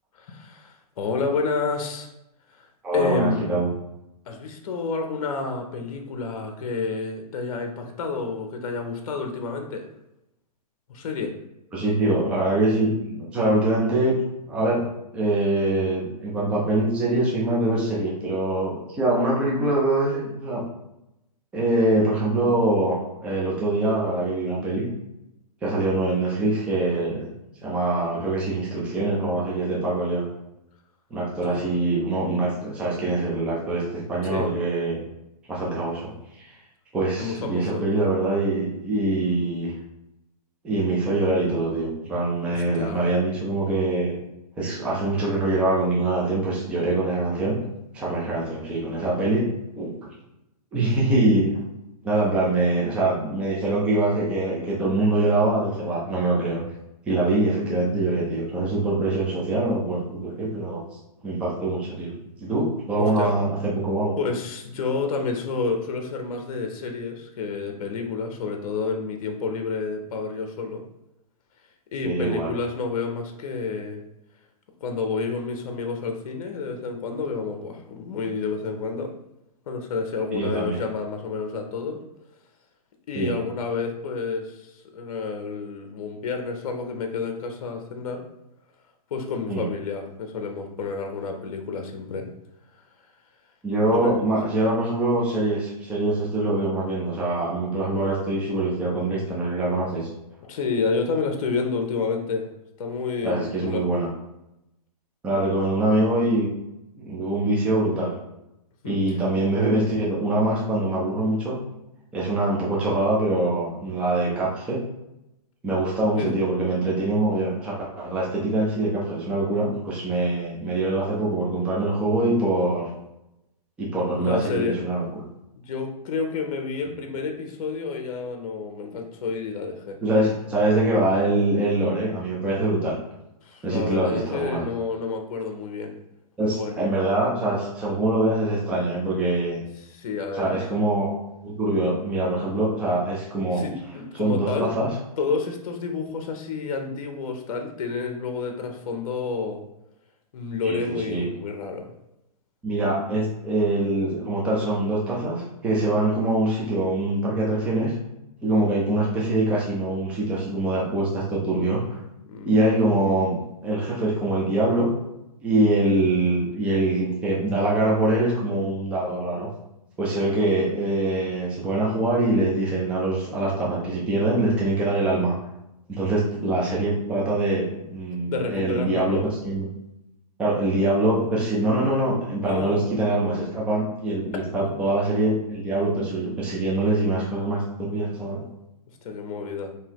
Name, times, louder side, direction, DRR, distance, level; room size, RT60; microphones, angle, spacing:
voice 1, 0.1-2.1 2.5-2.7 2.9-3.6 4.3-9.9 10.9-11.3 31.4-31.6 34.2-34.5 37.2-37.8 42.5-43.0 63.0-63.4 64.2-70.8 71.9-74.0 74.8-79.1 79.7-82.0 83.1-88.3 89.1-92.3 93.9-94.1 100.4-102.4 102.8-103.8 108.8-109.0 116.1-116.3 124.1-124.8 125.6-130.0 133.4-136.0 136.4-136.8 139.8-140.5 143.5-144.7 145.2-149.6 150.3-151.9 162.3-162.5 178.3-179.3 182.4-182.8 184.6-184.7 189.0-189.7, left 4 dB, 60° left, 4 dB, 0.7 m, -29 dB
voice 2, 2.8-3.7 11.7-14.2 14.5-14.9 15.1-20.6 21.5-24.9 25.6-27.3 27.6-30.3 31.1-35.0 35.5-36.4 36.9-39.7 40.6-44.2 44.6-47.6 47.9-49.4 49.8-50.0 50.7-51.5 52.0-56.6 57.0-60.8 61.2-62.1 62.4-64.2 72.0-72.5 80.3-80.8 83.1-83.3 89.5-89.6 93.6-100.1 103.2-104.1 105.2-106.5 107.0-108.1 108.8-111.6 112.1-114.8 115.6-122.9 123.8-125.0 126.9-127.0 130.0-133.0 133.6-134.7 136.4-139.6 140.3-141.1 141.4-143.6 144.2-144.9 150.6-151.2 152.6-157.9 158.4-162.0 162.5-164.9 165.4-169.5 170.0-175.3 175.9-179.7 180.4-188.4, right 2 dB, 5° right, -5 dB, 0.4 m, -24 dB
3.8 x 2.7 x 2.9 m, 0.87 s
hypercardioid pair, 155°, 20 cm